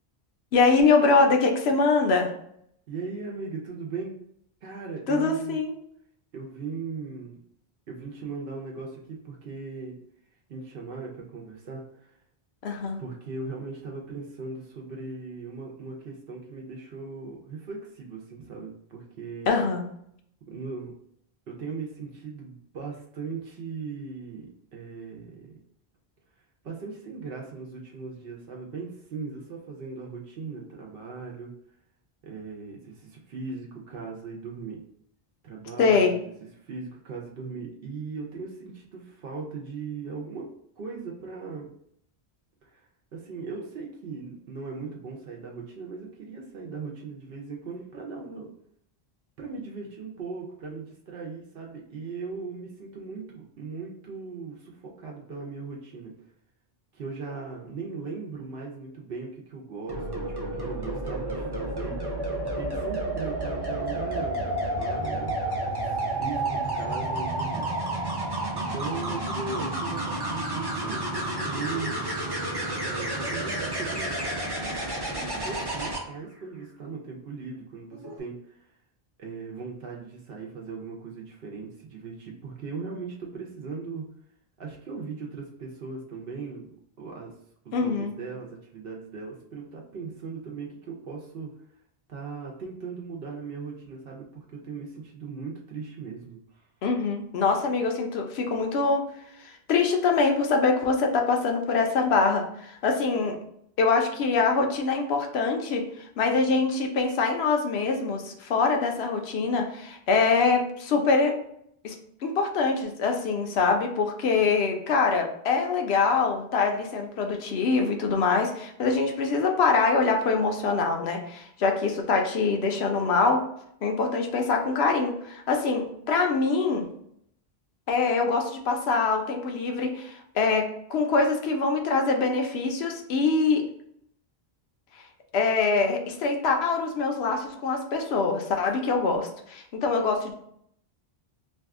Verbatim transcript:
E aí, meu brother, o que que você manda? E aí, amiga, tudo bem? Cara, Tudo eu sim. eu vim eu vim te mandar um negócio aqui porque a gente chamaram para conversar, Aham. porque eu realmente estava pensando sobre uma, uma questão que me deixou reflexivo, assim, sabe? Porque Aham. no, eu tenho me sentido bastante é, bastante sem graça nos últimos dias, sabe? Bem cinza, só fazendo a rotina, trabalho, é, exercício físico, casa e dormir. Trabalho, Sei. exercício físico, casa e dormir. E eu tenho sentido falta de alguma coisa pra. Assim, eu sei que não é muito bom sair da rotina, mas eu queria sair da rotina de vez em quando pra dar uma. Pra me divertir um pouco, pra me distrair, sabe? E eu me sinto muito, muito sufocado pela minha rotina. Que eu já nem lembro mais muito bem o que que eu gosto, tipo, o que que eu gostava de fazer. Porque sempre que meu tempo era trabalho, exercício físico, casa e dormir. Então eu queria, eu queria saber de você, você, é, você tem, o que você faz quando você está no tempo livre, quando você tem é, vontade de sair, fazer alguma coisa diferente, se divertir, porque eu realmente estou precisando, acho que eu ouvi de outras pessoas também, as, os hobbies Uhum. delas, as atividades delas, para eu estar pensando também o que, que eu posso estar tentando mudar na minha rotina, sabe? Porque eu tenho me sentido muito triste mesmo. Uhum. Nossa, amiga, eu sinto, fico muito triste também por saber que você está passando por essa barra. Assim, eu acho que a rotina é importante, mas a gente pensar em nós mesmos fora dessa rotina é super es- importante, assim, sabe? Porque, cara, é legal estar ali sendo produtivo e tudo mais, mas a gente precisa parar e olhar pro emocional, né? Já que isso tá te deixando mal, é importante pensar com carinho. Assim, pra mim. É, eu gosto de passar o tempo livre é, com coisas que vão me trazer benefícios e é, estreitar os meus laços com as pessoas, sabe? Que eu gosto. Então, eu gosto.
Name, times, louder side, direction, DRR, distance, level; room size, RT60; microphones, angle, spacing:
voice 1, 0.5-2.3 5.1-5.7 12.6-13.0 19.5-19.9 35.8-36.1 87.7-88.1 96.8-99.1 99.4-103.4 103.8-105.8 106.2-111.3 111.8-111.9 112.2-123.4 123.8-126.9 127.9-133.6 135.3-140.3, left 4 dB, 80° left, 3 dB, 0.8 m, -24 dB
voice 2, 2.9-4.2 4.6-5.6 6.3-7.4 7.9-10.0 10.5-12.2 13.0-19.5 20.5-20.9 21.5-24.5 24.7-25.5 26.6-31.5 32.2-34.8 35.4-36.3 36.6-40.5 40.8-41.7 42.6-42.8 43.1-48.5 49.4-56.1 56.9-60.0 60.5-62.0 62.4-65.3 65.7-67.7 68.5-72.0 72.8-74.1 74.6-74.7 75.1-78.7 79.2-84.0 84.6-86.7 87.0-87.3 87.6-91.5 92.1-96.7, right 4 dB, 65° right, -1 dB, 0.8 m, -38 dB
sound 1, 59.9-76.0 77.9-78.2, right 1 dB, 30° right, 0.5 m, -30 dB
2.6 x 2.3 x 3.5 m, 0.70 s
omnidirectional pair, 1.1 m